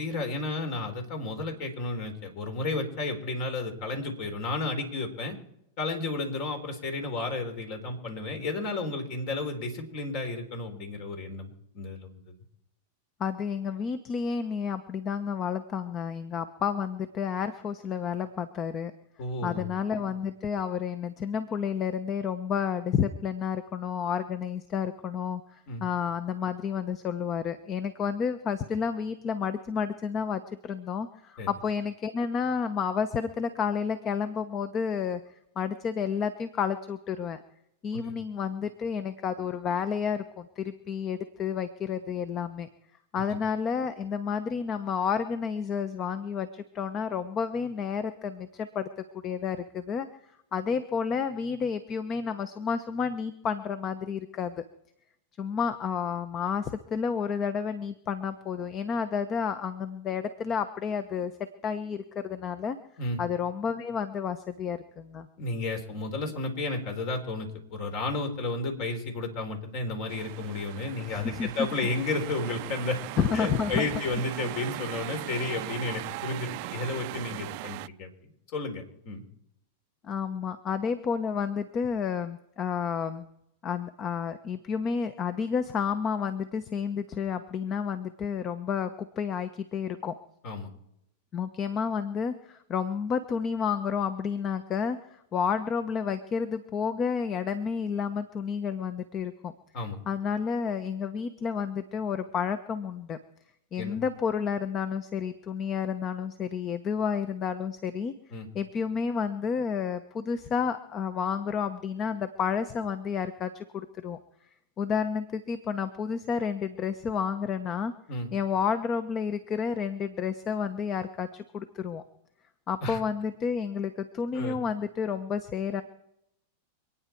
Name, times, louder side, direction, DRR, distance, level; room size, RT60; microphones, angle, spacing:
voice 1, 0.0-5.4 5.8-12.3 19.2-19.7 25.7-25.9 31.4-31.5 37.9-38.2 43.1-43.2 63.0-63.2 65.4-73.0 73.3-78.1 78.5-79.2 90.4-90.7 99.7-100.0 103.8-104.0 108.3-108.5 118.1-118.3 122.8-123.0 124.3-124.6, left 3 dB, 50° left, 5 dB, 4.1 m, -32 dB
voice 2, 13.2-18.9 19.4-35.2 35.6-37.4 37.8-42.7 43.1-48.9 49.2-50.1 50.5-54.6 55.4-61.3 61.6-62.8 63.2-65.3 71.1-71.5 73.2-73.9 80.0-83.3 83.6-90.2 91.3-99.5 100.1-103.2 103.7-108.1 108.5-114.2 114.8-117.9 118.3-122.0 122.7-125.8, left 6 dB, 35° left, 11 dB, 1.0 m, -30 dB
sound 1, 70.1-77.9, right 22 dB, 55° right, 0.4 m, -39 dB
26.5 x 9.4 x 4.6 m, 0.80 s
hypercardioid pair, 105°, 0 cm